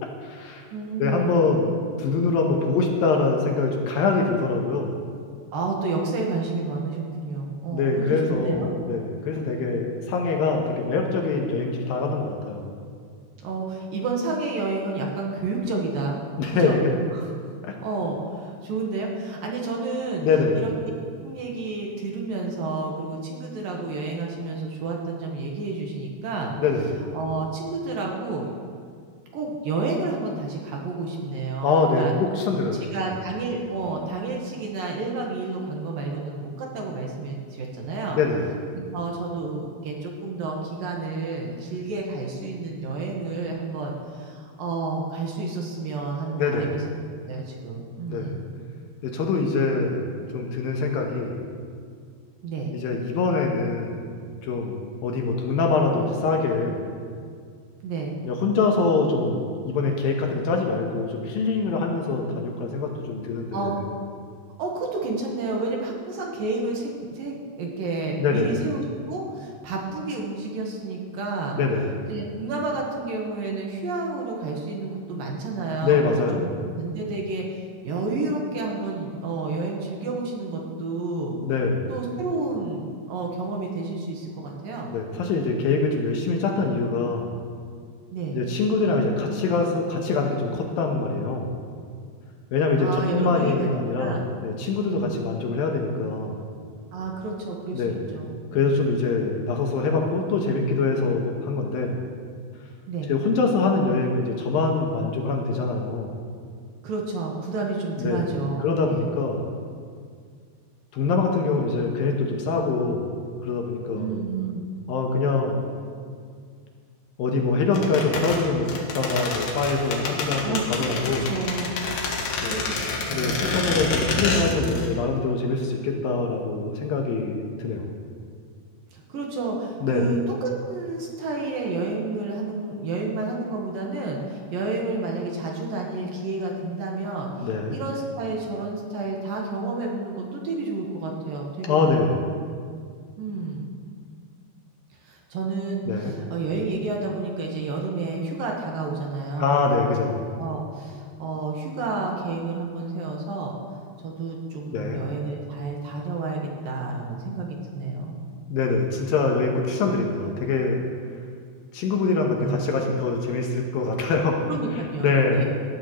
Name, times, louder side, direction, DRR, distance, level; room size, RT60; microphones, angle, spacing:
voice 1, 0.0-0.7 1.0-1.7 2.0-4.9 7.7-12.7 16.4-17.0 17.6-17.7 20.2-20.6 26.6-26.9 31.6-32.9 38.1-38.5 46.3-46.8 48.1-48.4 49.0-50.1 50.3-51.4 52.7-54.0 54.4-56.9 58.3-63.8 68.2-68.6 71.6-71.9 75.8-76.5 81.4-81.9 84.9-87.3 88.3-91.5 92.5-96.4 97.7-98.1 98.5-102.0 103.1-106.1 108.0-108.3 108.6-109.5 110.9-113.1 113.4-114.1 114.9-115.7 117.2-121.3 122.4-122.5 123.1-127.9 129.8-130.1 137.4-137.8 141.7-142.2 145.9-146.1 149.4-150.2 154.7-155.0 158.5-160.8 161.7-165.4, left 3 dB, 70° left, 2 dB, 2.6 m, -24 dB
voice 2, 0.7-1.3 5.5-8.7 9.4-9.6 13.4-16.2 16.5-16.8 17.1-17.3 17.8-20.2 20.5-20.7 21.2-26.5 27.1-28.5 29.3-32.1 32.9-38.2 38.7-46.8 47.3-48.5 52.4-52.7 57.8-58.2 63.5-63.7 64.6-71.6 72.1-76.5 76.8-81.4 81.9-84.9 88.1-88.4 92.8-93.5 94.0-94.2 94.8-95.3 96.9-98.3 98.6-98.8 102.9-103.1 106.8-109.1 113.9-114.7 120.4-120.9 121.3-121.7 122.5-122.7 123.1-124.0 128.9-142.2 143.2-143.7 145.0-150.0 150.4-153.6 154.0-156.4 156.6-158.2 162.4-162.7 164.5-165.4, right 3 dB, 65° right, 0 dB, 2.8 m, -30 dB
sound 1, 117.7-124.9 125.2-125.3, left 3 dB, 85° left, 3.7 m, -28 dB
19.5 x 13.0 x 3.1 m, 2.1 s
omnidirectional pair, 4.7 m